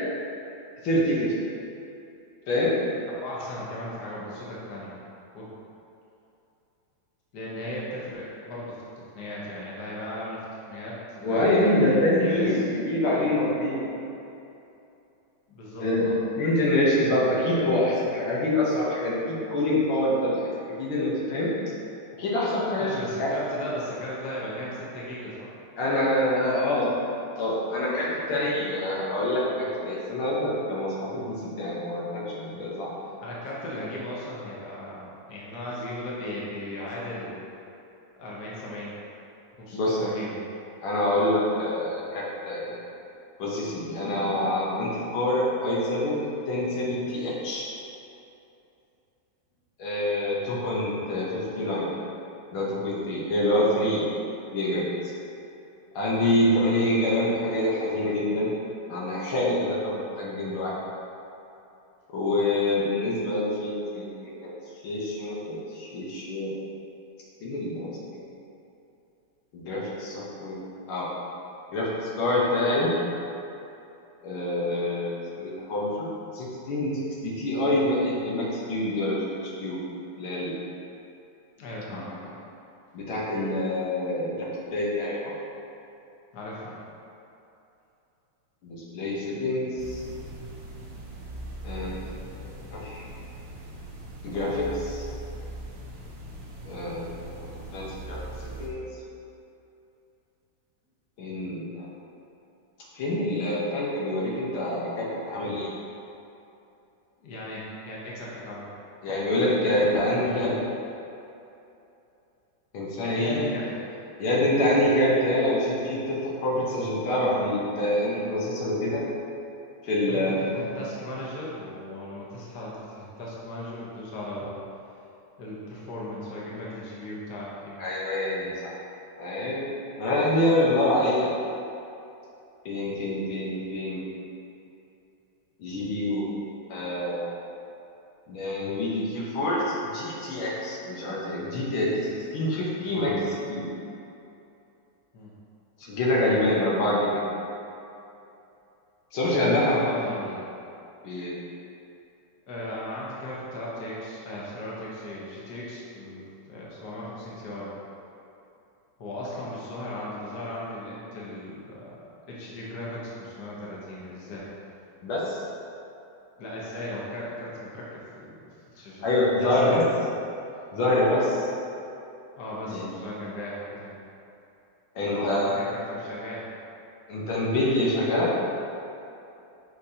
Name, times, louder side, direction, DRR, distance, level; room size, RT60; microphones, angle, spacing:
voice 1, 0.8-1.4 2.5-2.8 11.2-13.8 15.8-16.0 16.4-21.5 22.2-22.9 23.2-23.3 25.8-26.9 27.4-32.9 39.7-40.1 40.8-42.8 43.4-47.7 49.8-51.9 52.5-54.0 54.5-55.1 56.0-58.5 58.9-60.8 62.1-64.3 64.8-66.5 67.4-68.2 69.5-70.6 70.9-71.1 71.7-72.9 74.2-76.1 76.3-79.8 80.2-80.6 81.9-82.2 82.9-85.3 88.6-90.0 91.6-92.0 92.4-93.1 94.2-95.0 96.6-98.2 98.6-98.8 101.2-101.9 102.9-105.7 109.0-110.6 112.7-113.4 114.2-119.0 119.8-120.6 127.8-128.7 129.2-129.6 130.0-131.3 132.7-134.0 135.6-136.2 136.7-137.3 138.3-143.1 143.5-143.7 145.8-147.1 149.1-150.1 151.0-151.3 165.0-165.4 169.0-169.8 170.7-171.5 172.7-173.0 175.0-175.6 177.1-178.3, left 1 dB, 85° left, -6 dB, 2.0 m, -26 dB
voice 2, 3.1-5.0 5.3-5.5 7.3-8.8 9.1-11.9 12.2-12.6 13.1-13.3 15.5-16.1 22.8-25.5 33.2-37.4 38.2-39.0 39.6-40.4 81.6-82.3 86.3-86.8 107.2-108.7 113.0-113.8 120.1-124.6 125.4-127.8 142.9-143.3 145.1-145.3 149.3-150.4 152.5-157.7 159.0-161.9 162.3-164.4 166.4-169.1 169.4-169.9 172.4-173.9 175.0-176.4, left 1 dB, 55° left, -6 dB, 1.6 m, -36 dB
sound 1, 89.8-98.7, right 1 dB, 55° right, 1.0 m, -40 dB
8.2 x 5.0 x 2.9 m, 2.8 s
omnidirectional pair, 2.2 m